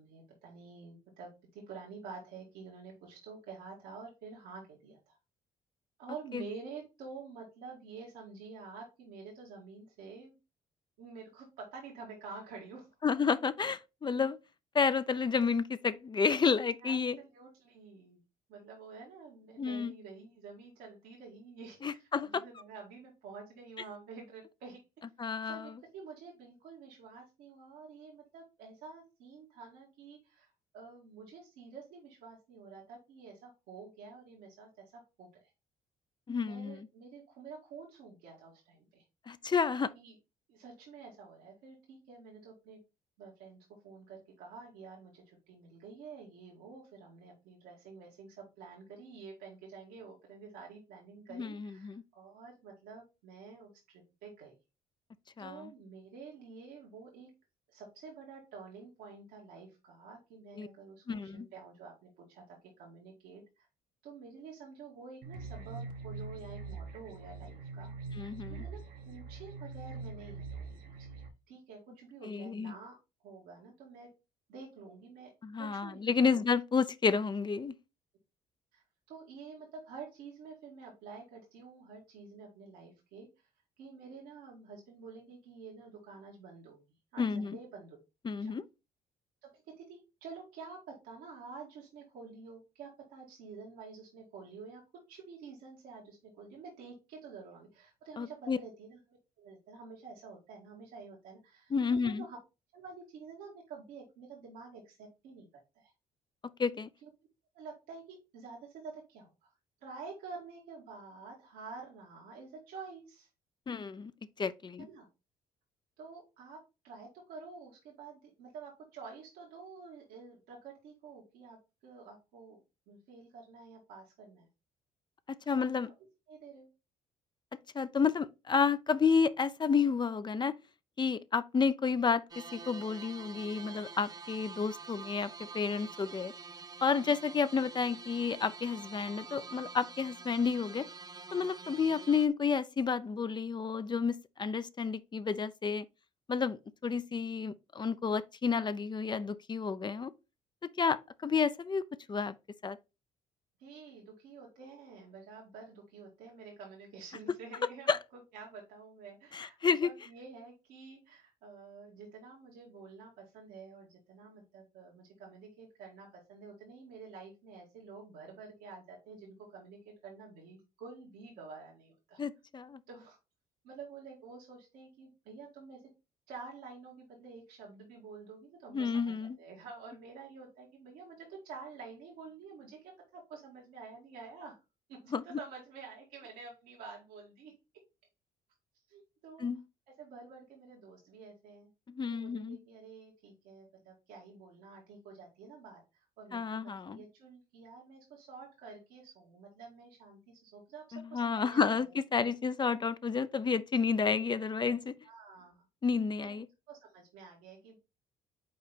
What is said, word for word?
ने पता नहीं मतलब इतनी पुरानी बात है कि उन्होंने कुछ तो कहा था और फिर हाँ कह दिया था। और ओके। मेरे तो मतलब ये समझिए आप कि मेरे तो ज़मीन से मेरे को पता नहीं था मैं कहाँ खड़ी हूँ। मतलब पैरों तले ज़मीन खिसक गई लाइक ये। एब्सोल्युटली। मतलब वो है ना, मैं हुँ। लहरी रही ज़मीन चलती रही। मुझे लगा अभी मैं पहुंच गई वहां पे ट्रिप पे। मतलब हाँ। लिटरली मुझे बिल्कुल विश्वास नहीं हुआ और ये मतलब ऐसा सीन था ना कि अ, मुझे सीरियसली विश्वास नहीं हो रहा था कि ये ऐसा हो गया है और ये मेरे साथ ऐसा हो रहा है। मैं हुँ। मेरे खू, मेरा खून सूख गया था उस टाइम पे अच्छा। कि सच में ऐसा हो रहा है। फिर ठीक है, मैंने तो अपने फ्रेंड्स को फोन करके कहा कि यार मुझे छुट्टी मिल गई है ये वो। फिर हमने अपनी ड्रेसिंग वेसिंग सब प्लान करी, ये पहन के जाएंगे वो पहन के, सारी प्लानिंग हुँ, करी। हुँ, हुँ। और मतलब मैं उस ट्रिप पे गई। अच्छा। तो मेरे लिए वो एक सबसे बड़ा टर्निंग पॉइंट था लाइफ का कि मैं जी। अगर उस हुँ। क्वेश्चन पे आऊं जो आपने पूछा था कि कम्युनिकेट, तो मेरे लिए समझो वो एक ना सबक बोलो या एक मोटो हो गया लाइफ का हुँ, कि हुँ। मतलब पूछे बगैर मैं नहीं हटूंगी पीछे। ठीक है, कुछ भी हो जाए ओके। ना होगा ना तो मैं देख लूंगी, मैं हाँ, पूछूंगी लेकिन इस जरूर। बार पूछ के रहूँगी। तो ये मतलब हर चीज में फिर मैं अप्लाई करती हूँ, हर चीज में अपने लाइफ के। कि मेरे ना हस्बैंड बोलेंगे कि ये ना दुकान आज बंद होगी, आज हुँ, हुँ। संडे बंद होगी हुँ, शाम। हुँ। तो मैं कहती थी चलो क्या पता ना आज उसने खोली हो, क्या पता आज सीजन वाइज उसने खोली हो या कुछ भी रीजन से आज उसने खोली हो, मैं देख के तो जरूर आऊंगी। वो तो हमेशा ओके। बंद रहती है ना, हमेशा बंद रहता है ना, हमेशा ऐसा होता है ना, हमेशा ये होता है ना। हुँ, तो वो जो हुँ। हमेशा वाली चीज है ना, मैं कभी मेरा दिमाग एक्सेप्ट ही नहीं करता है। Okay, okay. क्योंकि मुझे लगता है कि ज्यादा से ज्यादा क्या होगा, ट्राई करने के बाद हारना इज अ चॉइस, हुँ, है एग्ज़ैक्टली। ना। तो आप ट्राई तो करो, उसके बाद दि- मतलब आपको चॉइस तो दो अ, प्रकृति को कि आपको आपको फेल करना है या पास करना है। अच्छा आप मतलब चॉइस नहीं दे रहे हो। अच्छा तो मतलब अ, कभी ऐसा भी हुआ होगा ना कि आपने कोई बात किसी को बोली होगी मतलब आपके दोस्त हो गए, आपके पेरेंट्स हो गए और जैसा कि आपने बताया कि आपके हस्बैंड तो मतलब आपके हस्बैंड ही हो गए। तो मतलब कभी आपने कोई ऐसी बात बोली हो जो मिसअंडरस्टैंडिंग की वज़ह से मतलब थोड़ी-सी उनको अच्छी ना लगी हो या दुखी हो गए हों? तो क्या कभी ऐसा भी कुछ हुआ आपके साथ? जी, दुखी होते हैं, बराबर दुखी होते हैं मेरे कम्युनिकेशन से। आपको क्या बताऊँ मैं। मतलब ये है कि अ, जितना मुझे बोलना पसंद है और जितना मतलब अ, मुझे कम्युनिकेट करना पसंद है, उतने ही मेरे लाइफ में ऐसे लोग भर-भर के आ जाते हैं जिनको कम्युनिकेट करना बिल्कुल भी गवारा नहीं होता। अच्छा। तो मतलब वो लाइक वो सोचते हैं कि भैया तुम ऐसे चार लाइनों के बदले एक शब्द भी बोल दोगी ना तो हमको हुँ, समझ आ हुँ। जाएगा। और मेरा ये होता है कि भैया मुझे तो चार लाइनें ही बोलनी है, मुझे क्या पता आपको समझ में आया नहीं आया। मुझे तो समझ में आया कि मैंने अपनी बात बोल दी। तो हुँ, ऐसे भर भर के मेरे दोस्त भी ऐसे हैं कि हुँ, बोलेंगे हुँ। कि अरे ठीक है मतलब क्या ही बोलना, ठीक हो जाती है ना बात। और मैं क्या हाँ, करती हाँ। है चुल कि यार मैं इसको सॉर्ट करके सोऊं, मतलब मैं शांति से सो, अब सबको हाँ, सुनाई देता हाँ, है। कि सारी चीज़ सॉर्ट आउट हो जाए तभी अच्छी नींद आएगी अदरवाइज़ हाँ, नींद नहीं तो आएगी। सबको समझ में आ गया है कि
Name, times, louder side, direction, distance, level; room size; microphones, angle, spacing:
voice 1, 0.0-5.2 6.0-10.4 11.0-12.9 16.8-18.2 18.5-35.5 36.4-39.0 39.9-40.1 40.5-42.8 43.2-54.6 55.4-57.3 57.7-63.7 64.0-67.9 68.5-68.8 69.1-73.0 73.2-74.1 74.5-75.3 75.6-76.4 78.7-83.5 83.8-86.8 87.1-88.0 88.4-88.6 89.4-102.4 102.7-105.5 105.7-105.9 107.0-107.1 107.5-109.5 109.8-113.3 114.8-115.1 116.0-116.6 116.8-121.6 121.8-122.6 122.9-124.5 125.6-125.7 126.3-126.7 153.6-172.2 172.9-173.2 173.6-175.8 176.3-184.6 184.9-187.5 188.9-189.5 190.0-191.7 192.1-201.9 202.2-202.3 205.0-205.7 206.3-206.4 206.7-207.8, right 5 dB, 85° right, 1.9 m, -49 dB
voice 2, 13.0-14.4 14.7-17.2 19.6-19.9 21.8-22.4 25.2-25.7 36.3-36.8 39.3-39.9 51.3-52.0 55.4-55.6 60.6-60.7 61.1-61.5 68.2-68.6 72.2-72.7 75.4-77.8 87.2-87.6 88.2-88.6 98.2-98.6 101.7-102.2 106.6-106.9 113.7-114.1 114.4-114.9 125.3-125.9 127.7-130.5 131.0-136.3 136.8-140.9 141.3-145.9 146.3-150.1 150.8-151.8 152.1-152.3 152.6-152.8 157.9-158.0 159.3-159.9 172.2-172.8 178.7-179.4 185.1-185.4 189.4-189.6 191.9-192.6 196.3-197.0 200.9-204.9 205.8-206.5, left 5 dB, 30° left, 0.5 m, -31 dB
sound 1, 65.2-71.3, right 4 dB, 70° right, 1.2 m, -43 dB
sound 2, 132.3-142.3, right 5 dB, 25° right, 0.5 m, -47 dB
5.4 x 4.3 x 4.0 m
supercardioid pair, 75°, 15 cm